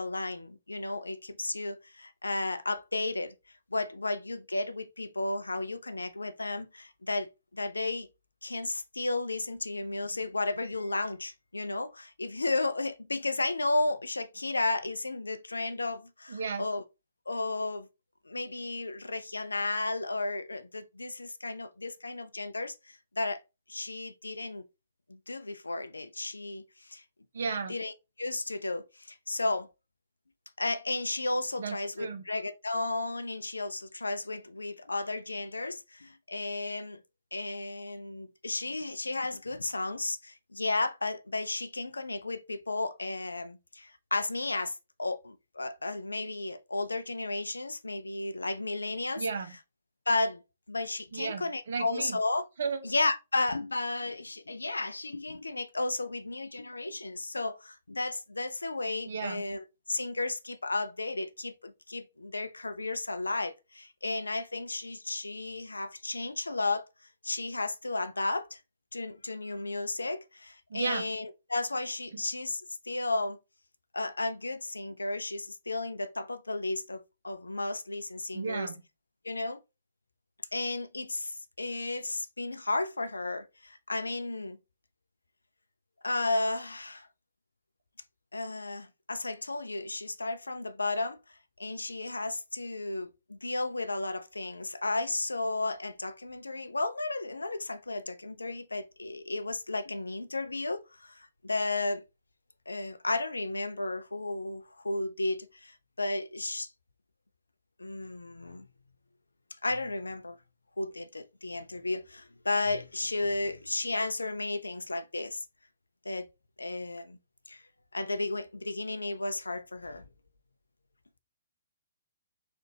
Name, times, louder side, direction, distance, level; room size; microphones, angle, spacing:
voice 1, 0.0-3.3 3.7-8.1 8.4-16.8 17.3-17.9 18.3-23.4 23.7-24.6 25.1-26.6 26.9-27.0 27.7-27.9 28.2-29.7 30.6-37.0 37.3-49.2 50.1-50.4 50.7-52.4 52.8-66.8 67.2-68.6 68.9-73.4 73.9-78.7 79.2-79.6 80.5-84.6 86.0-87.1 88.3-91.2 91.6-102.0 102.7-106.7 107.8-108.7 109.6-110.4 110.8-115.4 116.1-116.3 116.6-117.2 117.5-117.6 117.9-120.1, left 2 dB, 90° left, 0.5 m, -33 dB
voice 2, 16.3-16.6 27.3-27.7 31.6-32.2 49.2-49.5 51.1-52.2 52.6-52.8 59.0-59.4 70.7-71.1 72.1-72.2 78.3-78.8, right 5 dB, 65° right, 0.9 m, -34 dB
3.8 x 3.3 x 2.8 m
figure-of-eight pair, 125°, 0 cm